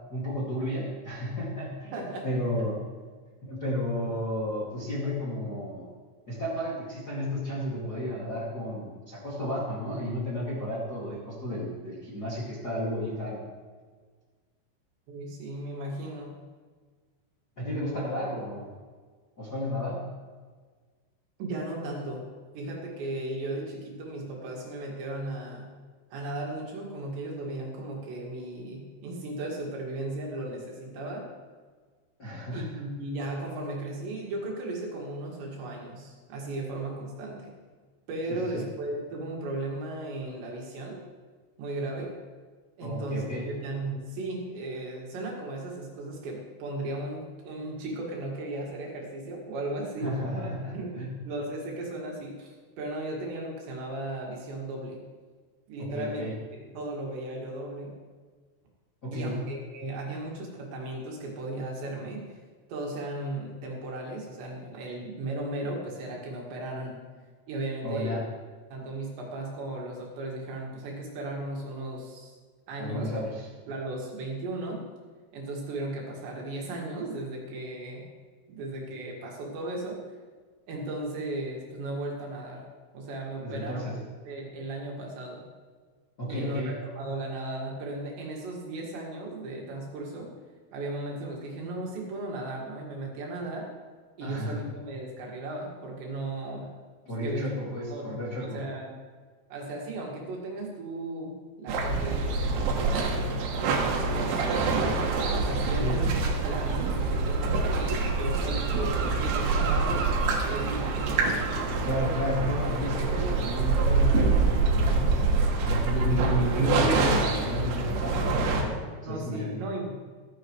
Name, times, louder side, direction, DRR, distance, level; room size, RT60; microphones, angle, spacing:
voice 1, 0.1-1.9 2.2-2.8 3.4-5.9 6.3-13.4 17.6-18.7 19.4-20.0 32.2-32.7 38.5-38.6 42.8-43.5 50.0-51.1 55.8-56.3 59.0-59.4 67.8-68.2 72.8-73.5 83.4-84.0 86.2-86.7 94.2-94.6 97.1-98.6 105.8-106.0 111.8-115.2 115.6-119.8, equal, 30° left, -7 dB, 2.0 m, -32 dB
voice 2, 1.9-2.3 15.1-16.3 21.4-22.3 22.5-25.7 26.1-31.3 32.5-37.5 38.1-41.0 41.6-42.2 42.8-50.1 50.7-52.5 52.8-55.0 55.7-56.2 56.6-58.0 59.1-62.4 62.7-67.0 67.5-68.3 68.7-72.4 72.7-73.1 73.7-74.8 75.3-78.1 78.5-80.0 80.7-82.6 82.9-83.9 84.3-85.4 86.3-90.3 90.7-93.7 94.2-96.8 97.2-97.5 97.9-99.0 99.5-104.5 105.3-111.3 119.0-119.9, right 2 dB, 70° right, -2 dB, 4.3 m, -36 dB
sound 1, 101.7-118.6, right 3 dB, 90° right, 3.9 m, -26 dB
15.5 x 13.5 x 3.2 m, 1.5 s
omnidirectional pair, 5.3 m